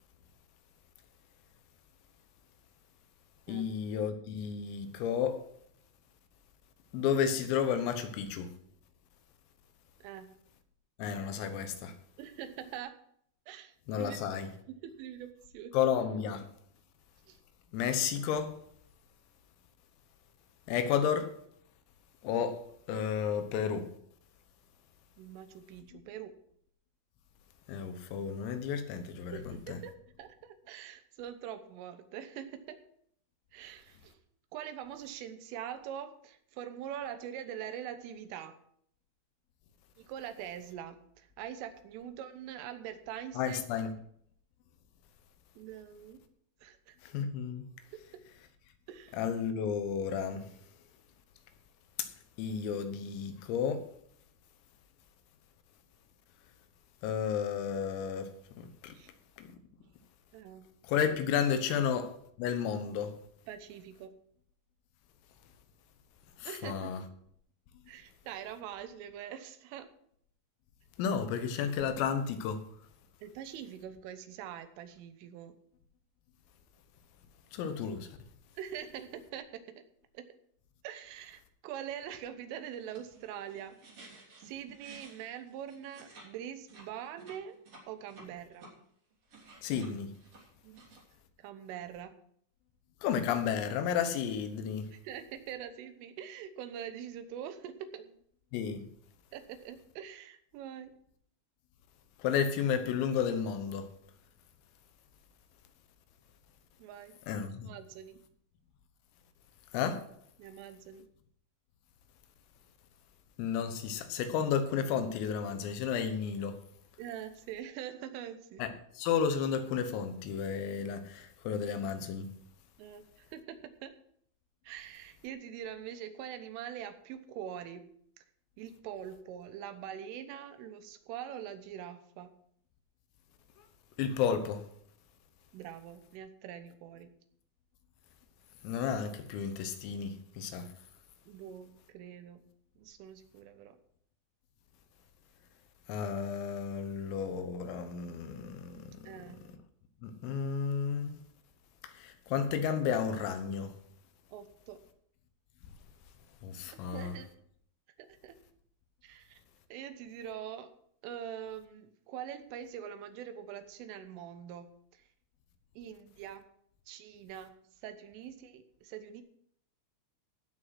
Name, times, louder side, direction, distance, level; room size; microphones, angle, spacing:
voice 1, 3.5-5.4 6.9-8.5 11.0-11.9 13.9-14.5 15.7-16.4 17.7-18.6 20.7-21.3 22.2-23.9 27.7-29.8 43.4-43.9 47.0-47.7 49.1-50.5 52.0-52.1 52.4-53.9 57.0-58.9 59.4-59.5 60.9-62.1 62.4-63.2 66.4-67.0 71.0-72.6 77.5-78.1 89.6-90.1 93.0-94.9 98.5-98.8 102.2-103.9 107.3-107.7 109.7-110.1 113.4-116.6 118.6-122.3 134.0-134.7 138.6-140.7 145.9-148.9 150.0-151.1 151.9-153.7 156.4-157.1, left 7 dB, 90° left, 3.9 m, -32 dB
voice 2, 10.0-10.3 12.2-13.0 13.5-14.2 14.7-15.8 17.3-17.4 25.2-26.3 29.3-32.8 33.5-34.2 34.5-38.6 40.0-43.6 45.6-46.2 46.6-47.0 48.9-49.2 58.9-59.1 60.3-60.7 61.7-61.8 63.5-64.1 66.5-67.0 67.9-69.9 73.2-75.6 78.6-79.8 80.1-80.3 80.8-87.6 87.9-88.7 90.6-91.0 91.4-92.1 94.9-98.2 99.3-100.9 106.8-107.1 107.6-108.2 110.4-111.1 117.0-118.7 122.8-123.9 124.6-127.9 128.6-132.3 135.5-137.1 141.3-142.5 142.8-143.8 149.0-149.4 154.3-154.8 156.9-157.3 158.0-158.4 159.0-159.4 159.7-160.7 161.0-165.1 165.8-166.4 166.9-167.5 167.8-169.2, right 9 dB, 80° right, 3.5 m, -44 dB
sound 1, 82.7-86.3 86.6-88.7 89.1-91.0, right 3 dB, 35° right, 3.8 m, -54 dB
16.5 x 6.3 x 5.9 m
omnidirectional pair, 5.8 m